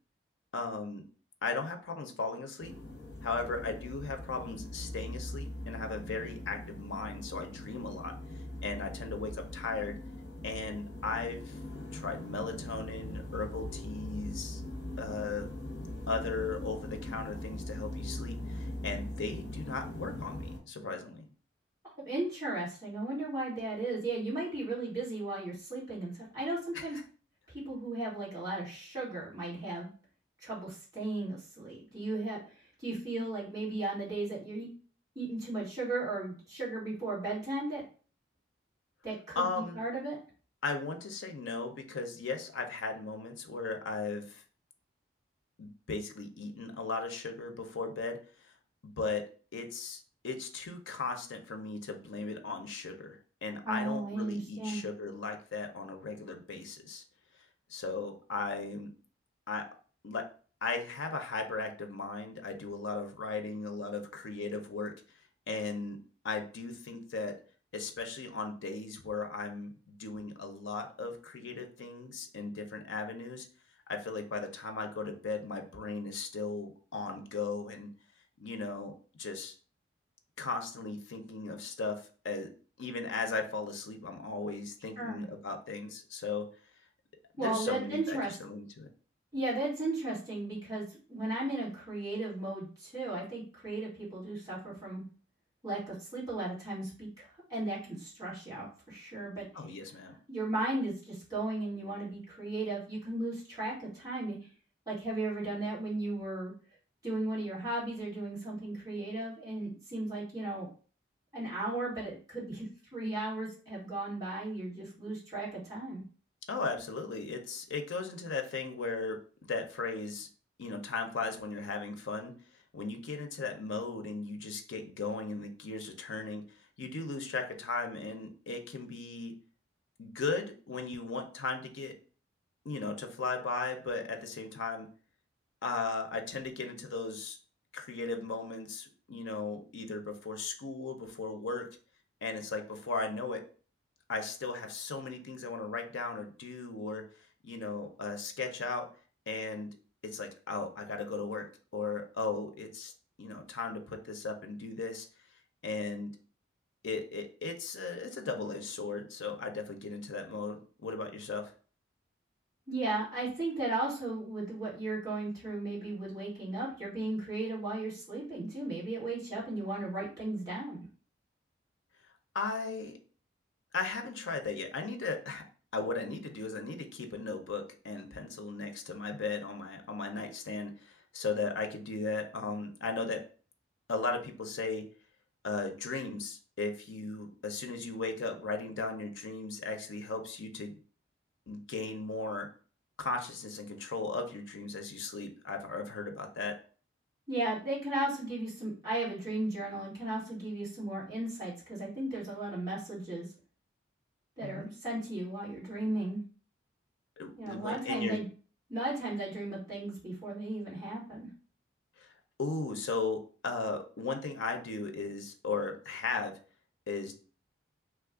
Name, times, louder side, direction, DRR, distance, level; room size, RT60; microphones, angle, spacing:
voice 1, 0.5-1.0 1.4-2.7 3.2-8.1 8.6-10.0 10.4-11.6 11.9-14.6 15.0-15.5 16.1-21.2 26.7-27.0 39.4-39.8 40.6-44.4 45.6-48.2 49.0-49.2 49.5-57.0 57.7-58.9 59.5-59.7 60.0-60.2 60.6-64.9 65.5-66.0 66.2-67.4 67.7-73.5 73.9-77.9 78.4-78.9 79.2-79.5 80.4-82.5 82.8-86.5 87.4-88.9 99.5-100.2 116.5-119.2 119.5-120.3 120.6-122.3 122.7-126.4 126.8-129.3 130.0-132.0 132.6-134.9 135.6-137.4 137.7-141.7 142.2-143.4 144.1-147.0 147.4-148.9 149.3-149.7 150.0-151.5 151.7-152.9 153.2-155.1 155.6-156.1 156.8-161.5 172.3-173.0 173.7-175.4 175.7-183.2 183.9-184.9 185.4-190.7 191.5-192.5 193.0-196.6 204.4-204.7 207.2-208.2 212.0-212.1 212.4-216.4 216.9-217.1, left 4 dB, 90° left, 5 dB, 0.6 m, -37 dB
sound 1, 2.6-20.6, left 1 dB, 70° left, 0.9 m, -41 dB
voice 2, 22.1-27.0 27.5-29.9 30.4-32.4 32.8-34.7 35.2-37.8 39.0-40.2 53.6-54.8 85.0-85.2 87.4-88.3 89.3-95.0 95.6-99.5 100.3-104.4 104.9-106.5 107.0-110.7 111.3-116.0 162.7-170.8 197.3-203.3 204.4-206.2 207.4-208.3 208.7-211.3, right 2 dB, 20° right, -9 dB, 1.7 m, -36 dB
3.1 x 2.4 x 3.5 m, 0.40 s
head